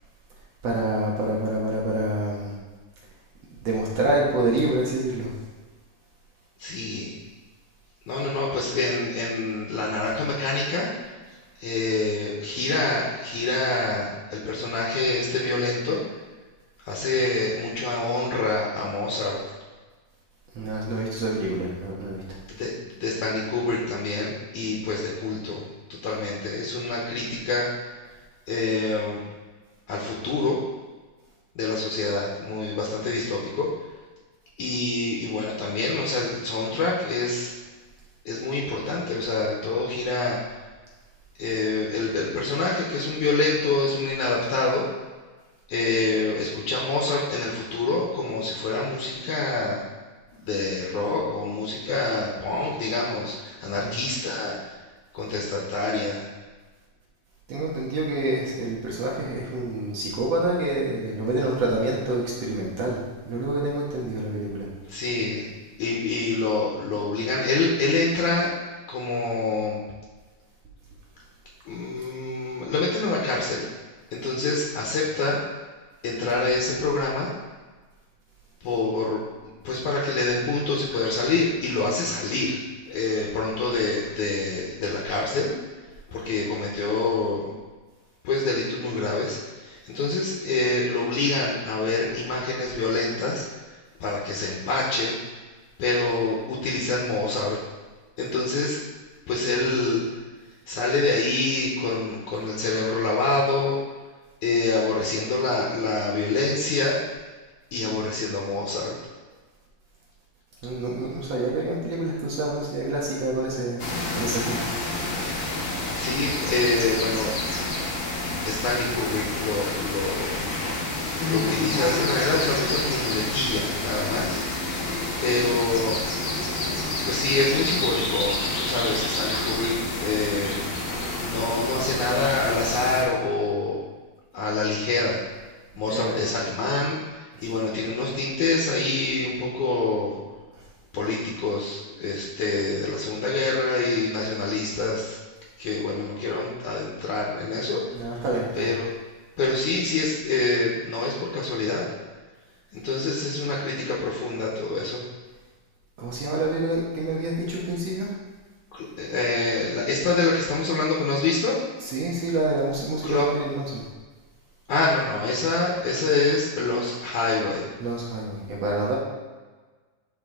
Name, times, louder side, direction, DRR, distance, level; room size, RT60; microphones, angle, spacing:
voice 1, 0.6-2.5 3.6-5.3 20.5-22.2 53.8-53.9 57.5-64.7 110.6-113.8 114.1-114.6 135.9-136.2 137.3-137.4 147.9-148.7 156.0-158.1 161.8-163.8 167.8-169.0, right 2 dB, 60° right, -4 dB, 1.9 m, -27 dB
voice 2, 6.6-7.2 8.1-10.9 11.6-16.0 16.8-19.4 22.5-22.7 23.0-25.7 26.0-27.7 28.5-29.3 29.9-30.6 31.6-33.7 34.6-37.5 38.3-40.5 41.4-44.9 45.7-49.9 50.3-54.8 55.1-56.3 64.9-65.5 65.8-68.5 68.9-69.8 71.7-73.7 74.1-75.4 76.0-77.3 78.6-85.5 86.1-87.5 88.2-95.2 95.8-97.6 98.2-98.8 99.3-100.0 100.7-103.8 104.4-107.0 107.7-108.9 115.9-117.4 118.4-120.4 120.9-124.4 125.2-126.0 127.0-130.8 131.2-133.8 134.3-135.2 135.7-140.2 140.9-145.2 145.6-148.2 148.5-148.9 149.4-151.9 152.7-155.1 158.7-161.6 163.0-163.3 164.7-167.7, left 3 dB, 70° left, -2 dB, 2.2 m, -26 dB
sound 1, 113.8-133.0, left 2 dB, 50° left, 1.6 m, -29 dB
11.5 x 4.7 x 3.7 m, 1.3 s
omnidirectional pair, 4.1 m